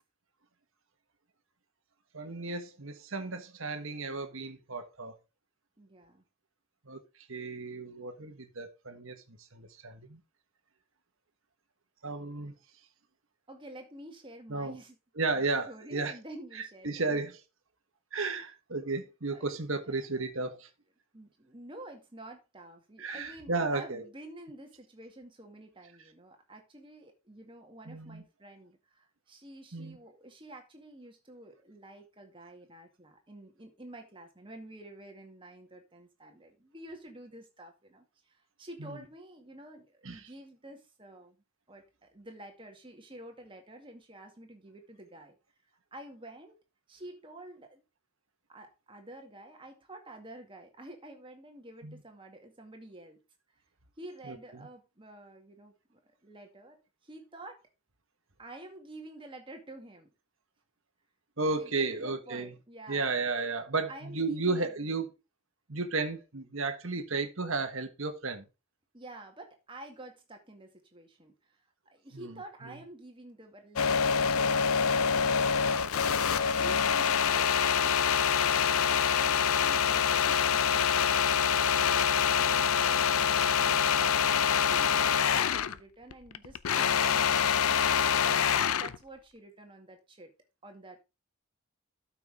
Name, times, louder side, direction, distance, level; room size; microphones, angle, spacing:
voice 1, 2.1-5.1 6.9-7.0 7.3-10.2 12.0-12.5 14.5-14.7 15.2-16.1 16.5-17.3 18.1-20.7 23.0-24.0 27.9-28.2 29.7-30.0 38.8-39.0 40.0-40.2 51.8-52.0 54.3-54.4 61.4-62.5 62.9-65.1 65.7-68.4 72.1-72.3, right 3 dB, 65° right, 1.5 m, -33 dB
voice 2, 5.8-6.2 13.5-15.0 15.2-17.3 19.3-19.5 21.1-41.4 41.7-45.4 45.9-46.6 46.9-47.8 48.5-53.2 54.0-57.6 58.4-60.1 61.6-63.1 63.9-64.9 68.9-71.6 71.9-74.4 76.5-81.7 82.3-90.3 90.6-91.0, right 1 dB, 25° right, 2.0 m, -49 dB
sound 1, 73.8-85.8 86.1-89.0, left 7 dB, 75° left, 0.6 m, -26 dB
12.5 x 5.9 x 3.6 m
head